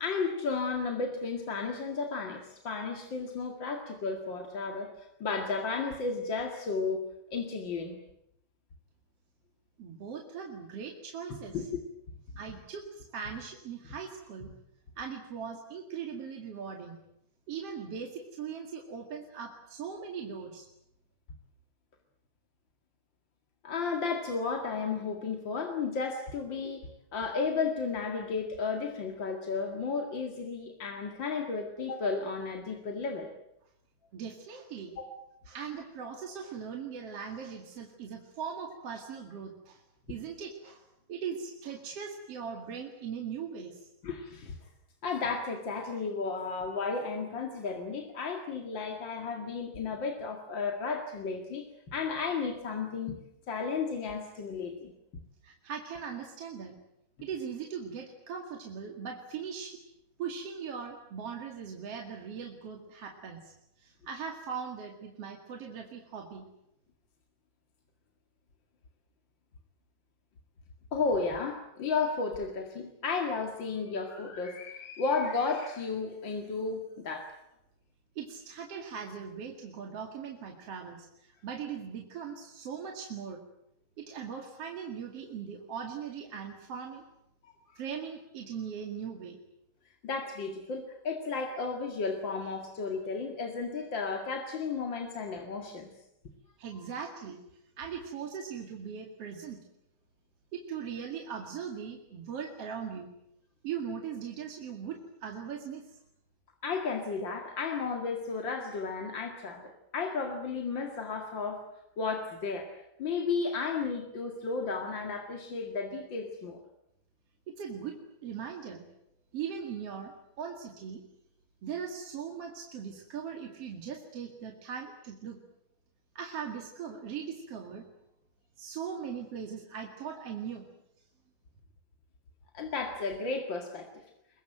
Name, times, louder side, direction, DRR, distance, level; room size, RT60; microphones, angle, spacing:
voice 1, 0.0-7.0 7.3-8.0 11.5-11.7 23.6-26.8 27.1-33.3 35.0-35.1 44.0-44.6 45.0-53.2 53.5-54.9 70.9-77.3 87.7-87.8 90.0-95.9 106.6-111.6 112.0-116.6 132.5-133.9, left 4 dB, 40° left, 3 dB, 2.4 m, -33 dB
voice 2, 9.8-11.7 12.4-14.5 15.0-17.0 17.5-20.7 34.1-34.9 35.5-39.8 40.1-43.9 55.4-56.8 57.2-59.8 60.2-66.5 78.2-83.4 84.0-87.0 87.8-89.4 96.6-97.4 97.8-99.6 100.5-103.1 103.6-106.0 117.5-118.8 119.3-121.0 121.6-125.4 126.1-127.9 128.6-130.7, right 7 dB, 50° right, 3 dB, 2.9 m, -40 dB
23.0 x 22.0 x 9.0 m, 0.81 s
omnidirectional pair, 3.8 m